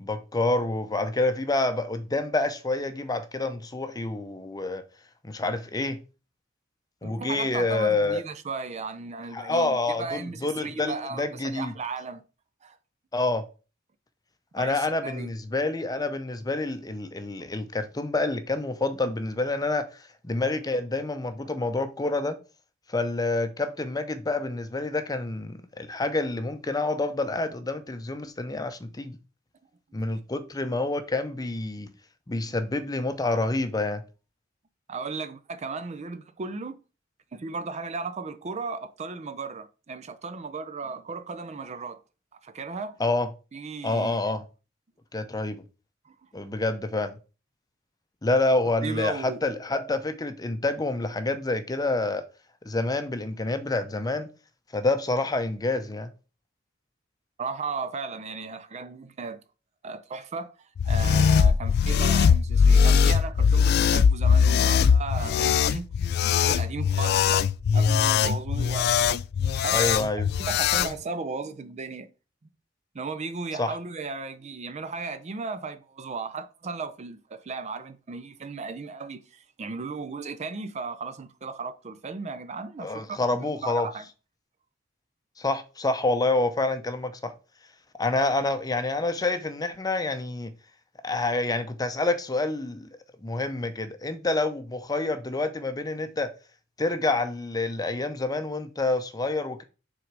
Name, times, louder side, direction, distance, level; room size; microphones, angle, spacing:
voice 1, 0.0-4.9 5.2-6.0 7.0-8.2 9.3-11.7 13.1-13.5 14.5-19.9 20.2-22.4 22.9-29.2 29.9-31.9 32.3-34.0 43.0-43.3 43.8-44.4 45.1-45.6 46.3-47.2 48.2-52.2 52.6-54.3 54.7-56.1 69.7-70.3 73.6-73.7 82.8-83.9 85.4-87.3 88.0-90.5 91.0-92.9 93.2-96.3 96.8-99.6, left 2 dB, 20° left, 0.6 m, -27 dB
voice 2, 7.0-12.2 12.6-12.8 14.6-15.3 32.4-32.5 34.9-36.8 37.3-42.0 42.3-43.0 43.5-44.2 46.0-46.3 48.8-49.4 57.4-59.4 59.8-65.9 66.2-67.5 67.7-69.2 69.6-70.0 70.5-72.1 72.9-84.1, right 4 dB, 35° right, 0.5 m, -36 dB
sound 1, 60.8-70.9, left 6 dB, 55° left, 0.3 m, -21 dB
6.2 x 3.9 x 4.6 m
head